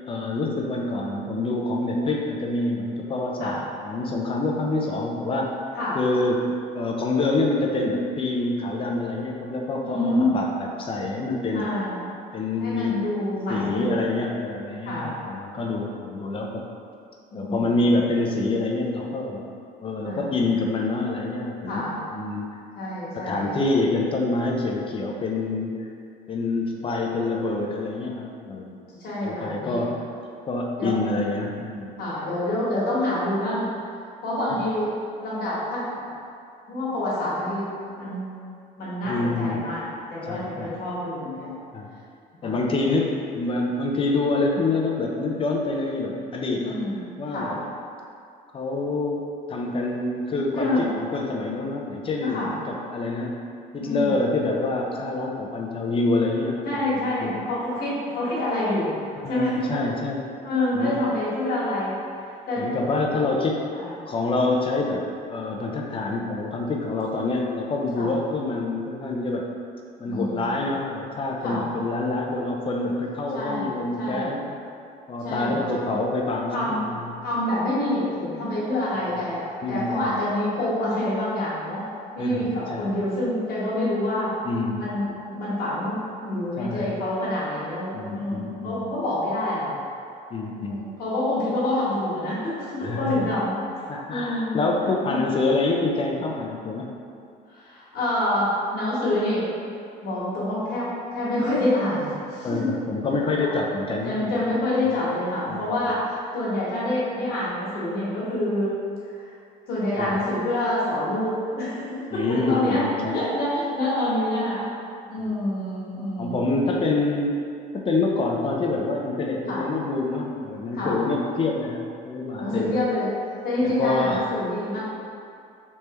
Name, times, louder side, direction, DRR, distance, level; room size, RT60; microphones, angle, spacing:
voice 1, 0.0-5.5 5.9-11.7 12.3-12.9 13.5-16.7 17.3-19.4 19.8-21.8 22.1-22.6 23.1-25.9 26.3-28.8 29.2-30.0 30.5-31.9 34.5-34.6 39.0-39.6 40.2-40.7 41.7-41.9 42.4-46.8 47.2-47.6 48.5-53.3 53.7-57.4 59.2-60.3 60.7-61.0 62.6-63.7 64.1-65.0 65.3-69.4 70.0-74.6 75.1-77.2 79.6-80.2 82.2-82.9 84.4-84.9 86.6-86.9 87.9-88.9 90.3-90.8 92.8-93.2 93.9-96.9 102.4-104.4 104.8-105.0 105.5-105.9 109.9-110.2 112.1-113.2 115.3-115.4 116.2-117.4 117.7-122.8 123.6-124.3, left 2 dB, 30° left, 0 dB, 0.5 m, -26 dB
voice 2, 9.8-10.3 11.5-12.0 12.6-14.0 14.8-15.1 17.3-17.7 20.0-20.4 21.7-22.0 22.8-23.6 28.9-29.9 30.8-30.9 32.0-33.7 34.2-34.9 35.2-36.1 36.7-37.7 38.0-38.3 38.8-39.8 40.1-41.6 42.4-42.6 46.6-47.0 47.3-47.6 50.5-50.9 52.2-52.5 53.8-54.1 56.6-58.9 59.3-59.8 60.4-61.9 62.5-62.7 63.7-63.9 68.0-68.1 70.0-70.5 71.4-71.8 73.3-74.4 75.2-75.9 76.5-79.4 79.7-81.8 82.1-84.3 84.8-89.8 90.6-93.6 94.1-94.6 95.0-95.3 97.5-99.5 100.0-102.7 103.4-103.6 104.0-108.7 109.2-109.3 109.7-114.6 115.1-116.4 119.5-119.7 120.7-121.0 122.4-123.1 123.4-124.8, left 1 dB, 65° left, -8 dB, 1.3 m, -27 dB
3.3 x 3.3 x 2.9 m, 2.4 s
cardioid pair, 110°, 17 cm